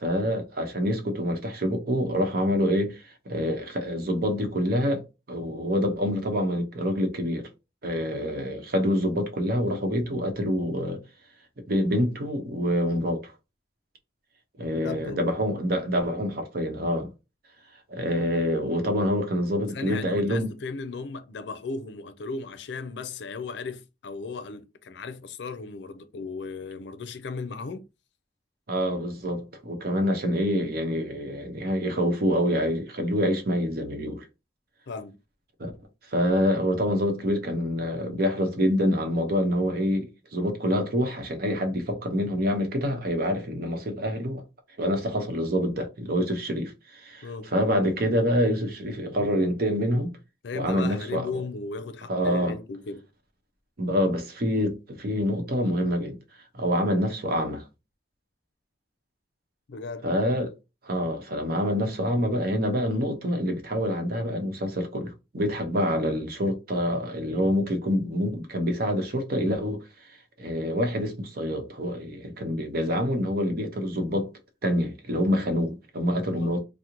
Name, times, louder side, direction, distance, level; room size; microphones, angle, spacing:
voice 1, 0.0-5.0 5.3-7.5 7.8-11.0 11.7-13.3 14.6-17.1 17.9-20.5 28.7-34.2 35.6-35.7 36.1-44.4 44.8-50.1 50.5-51.3 52.1-52.6 53.8-56.2 56.5-57.6 60.0-60.5 60.8-69.8 70.4-74.3 74.6-76.6, equal, 60° right, 0.8 m, -26 dB
voice 2, 14.7-15.4 19.7-27.8 34.9-35.2 47.2-47.5 50.4-53.1 59.7-60.1 76.3-76.5, left 4 dB, 80° left, 0.4 m, -36 dB
2.9 x 2.0 x 3.6 m
head